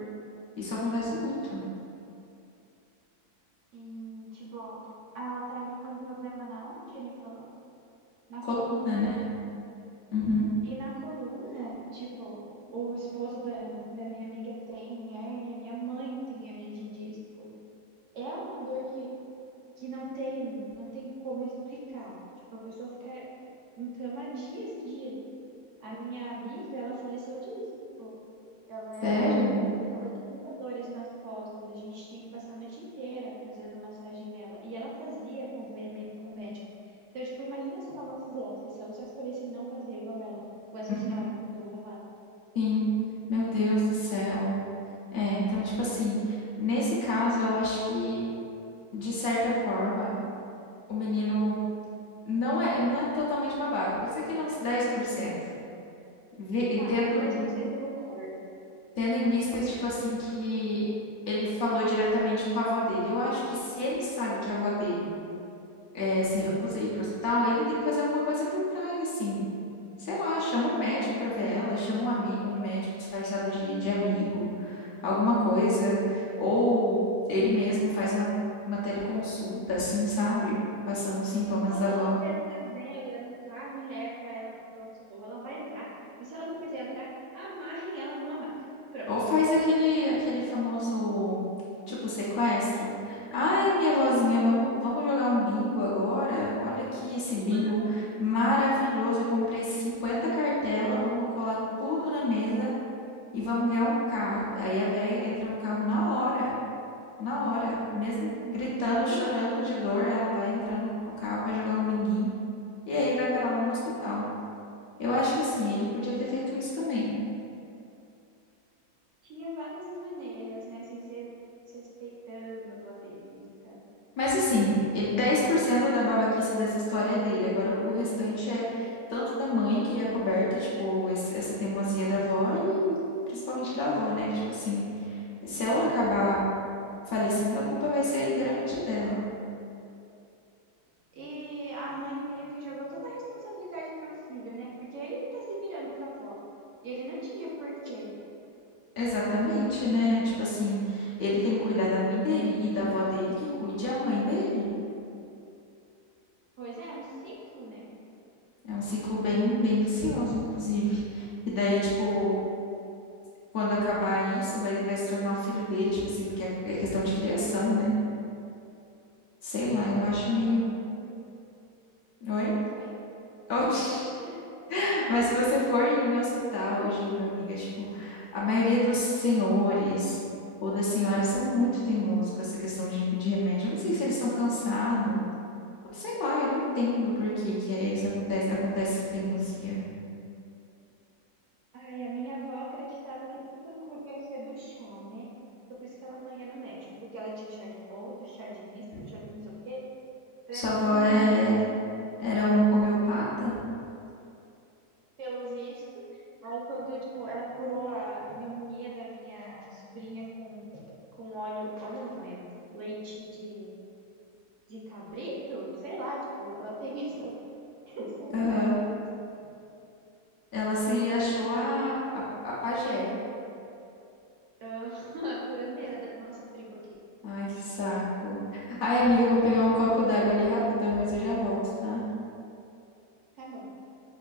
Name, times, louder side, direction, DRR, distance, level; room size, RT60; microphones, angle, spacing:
voice 1, 0.6-1.6 8.4-9.2 10.1-10.5 29.0-29.6 40.9-41.3 42.5-42.9 43.3-44.5 45.1-48.2 48.9-50.2 50.9-51.6 52.3-55.3 56.4-57.5 59.0-60.9 61.3-65.1 65.9-69.5 70.0-77.0 77.3-78.3 78.7-80.6 80.9-82.2 89.1-91.5 91.9-97.8 98.2-102.7 103.3-106.5 107.2-112.3 112.9-114.2 115.0-117.2 124.2-133.0 133.3-136.4 137.1-139.2 149.0-154.7 158.6-162.3 163.5-167.9 169.4-170.7 172.2-172.5 173.5-174.1 174.7-180.2 180.6-185.2 185.9-189.8 200.5-201.6 202.2-203.6 218.3-218.7 220.5-221.9 222.4-223.1 227.2-232.0, left 1 dB, 75° left, -7 dB, 0.4 m, -27 dB
voice 2, 3.7-4.8 5.1-7.4 8.3-9.1 10.6-17.5 18.1-19.1 19.8-22.2 22.5-23.2 23.8-25.2 25.8-27.6 28.0-28.1 28.7-36.6 37.1-40.4 40.7-42.0 56.8-58.4 81.6-85.9 86.2-87.1 87.3-88.5 88.9-89.1 97.4-97.9 108.4-109.3 119.2-121.3 121.7-123.8 141.1-146.3 146.8-148.1 156.6-157.9 170.2-171.1 172.7-172.9 174.1-174.4 175.1-175.3 191.7-195.3 195.8-199.8 200.5-201.6 205.2-210.6 211.2-213.7 214.7-217.3 217.9-219.2 224.6-226.8 233.3-233.7, right 2 dB, 70° right, -5 dB, 0.7 m, -38 dB
4.9 x 2.5 x 2.2 m, 2.7 s
omnidirectional pair, 1.7 m